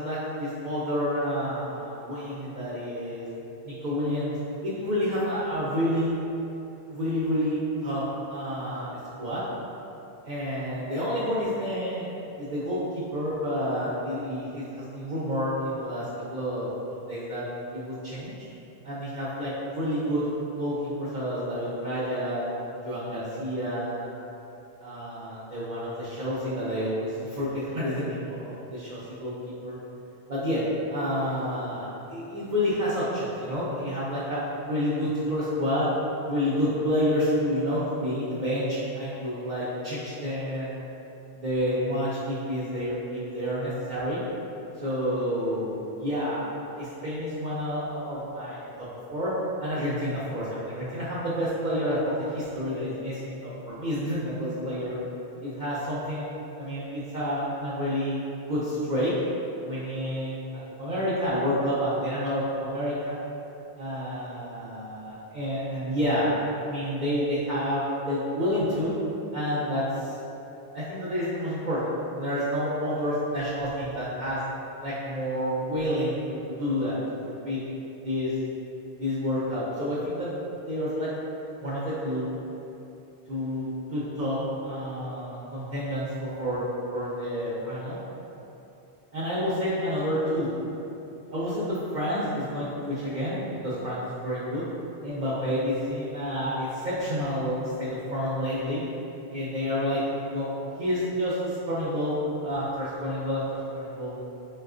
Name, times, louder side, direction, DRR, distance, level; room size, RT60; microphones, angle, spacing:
voice 1, 0.0-3.3 3.6-4.4 4.6-6.1 6.9-8.0 8.3-9.4 10.2-12.1 12.4-16.7 17.1-17.4 17.7-18.3 18.8-20.3 20.6-22.5 22.8-24.1 24.8-29.3 29.6-29.8 30.3-30.6 30.9-35.9 36.2-40.7 41.3-44.2 44.8-49.3 49.6-55.0 55.4-58.2 58.5-59.1 59.6-60.4 60.8-63.2 63.8-66.3 66.6-68.9 69.3-70.1 70.7-74.4 74.8-77.6 78.0-78.3 79.0-80.3 80.7-81.2 81.6-82.3 83.3-88.0 89.1-90.5 91.3-94.6 95.0-98.8 99.3-100.0 100.3-103.4 103.7-104.2, equal, 55° right, -11 dB, 0.6 m, -29 dB
4.0 x 2.3 x 2.4 m, 2.9 s
omnidirectional pair, 1.0 m